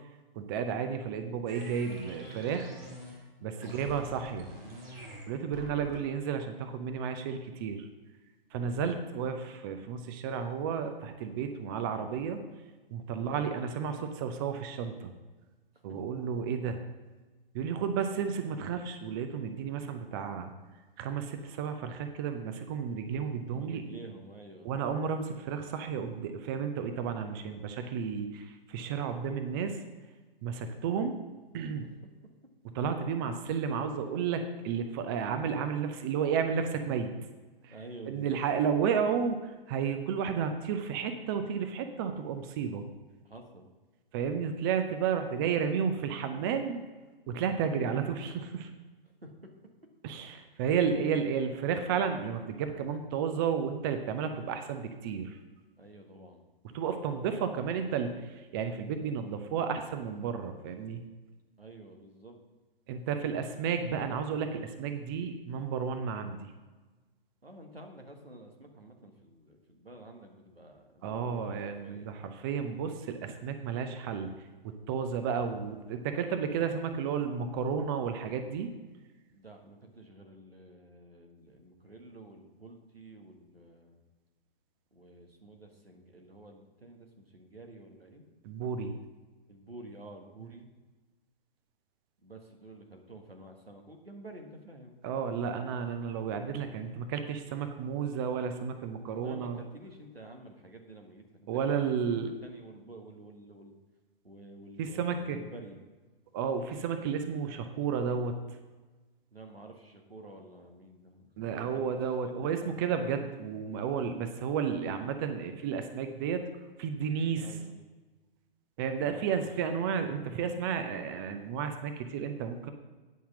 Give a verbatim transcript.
كنت قاعد عادي، فلقيت بابا ايه جايب فراخ بس جايبها صاحيه. ولقيته بيرن عليا بيقول لي انزل عشان تاخد مني معايا شيل كتير. فنزلت واقف في نص الشارع هو تحت البيت ومعاه العربيه، ومطلع لي انا سامع صوت صوصوه في الشنطه. فبقول له ايه ده؟ بيقول لي خد بس امسك ما تخافش. ولقيته مديني مثلا بتاع خمس ست سبع فرخان كده، ماسكهم من رجليهم بيدوهم لي. رجليهم ايوه. وانا اول مره امسك فراخ صاحيه قد- فاهم انت وايه؟ طبعا انا مش هيبقى شكلي في الشارع قدام الناس. مسكتهم وطلعت بيهم على السلم. عاوز اقول لك اللي ف... عامل عامل نفسي اللي هو ايه، اعمل نفسك ميت. ايوه ان الحق لو وقعوا هي كل واحده هتطير في حته وتجري في حته، هتبقى مصيبه. حصل. فاهمني؟ طلعت بقى رحت جاي راميهم في الحمام وطلعت اجري على طول. فهي ال- هي ال- هي الفراخ فعلا لما بتتجاب كمان طازه وانت اللي بتعملها بتبقى احسن بكتير. ايوه طبعا. وبتبقى في تنظيفها كمان انت ال... يعني في البيت بينضفوها احسن من بره، فاهمني؟ ايوه بالظبط. انت في الاسماك بقى، انا عاوز اقول لك الاسماك دي نمبر واحد عندي. اه انت عندك اصلا الاسماك عامه في ال- في البلد عندك بتبقى اه جامده يعني ده قوي. حرفيا بص الاسماك ملهاش حل. والطازه بقى و... انت اكلت قبل كده سمك اللي هو المكرونه والحاجات دي؟ ده ما تاكلش غير ال- ال- المكريل والبولتي وال واسمه ده السنج اللي هو التاني ده اسمه سنجاري ولا ايه؟ البوري. البوري، اه البوري. بس دول اللي كلتهم في انواع السمك والجمبري انت فاهم. اه لا انا انا لو عديت لك يعني انت ما اكلتش سمك موزه ولا سمك لا ما المكرونه اكلتنيش انت يا عم الحاجات دي لما جيت لك، انت ولا اكلت السمك ال... التاني والب... وال... وال... وال... في وال... السمك. والجمبري. اه وفي سمك اللي اسمه شخوره دوت. لا ما اعرفش شاكورا ولا مين ده، بس ده انا هو اكلت دوت السمك هو ده. اسمه كده بجد. وأول بس هو ال- عامة في الأسماك ديت في الدنيس. ايوه. فاهم؟ ده في أس- في أنواع، أنت في أسماء أنواع أسماك كتير أنت ممكن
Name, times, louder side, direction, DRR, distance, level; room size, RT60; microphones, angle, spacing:
voice 1, 0.3-2.7 3.4-4.5 5.3-7.9 8.5-12.4 12.9-15.1 15.8-16.8 17.5-20.5 21.0-24.0 24.6-29.8 30.4-31.2 31.5-31.9 32.7-37.1 37.6-37.7 38.1-42.8 44.1-46.8 47.3-48.7 50.0-55.4 56.7-61.0 62.9-66.5 71.0-74.3 74.6-78.7 88.4-88.9 95.0-99.6 101.5-102.3 104.8-105.4 106.3-108.3 111.4-116.4 116.8-117.6 118.8-122.7, right 7 dB, 25° right, 7 dB, 0.6 m, -32 dB
sound 1, 1.5-3.2 3.6-6.2, right 1 dB, 50° right, 3.3 m, -45 dB
voice 2, 3.5-3.9 8.5-8.9 13.1-13.4 23.5-24.7 37.7-38.4 43.2-43.7 49.2-49.5 55.8-56.4 61.6-62.4 67.4-72.1 76.6-76.8 79.3-84.0 84.9-88.3 89.5-90.7 92.2-95.0 99.1-101.5 101.8-103.8 104.2-105.8 109.3-111.3 111.7-112.0 117.4-117.8 119.0-119.5, right 2 dB, 90° right, 2 dB, 1.6 m, -50 dB
9.4 x 5.7 x 6.1 m, 1.2 s
figure-of-eight pair, 120°, 29 cm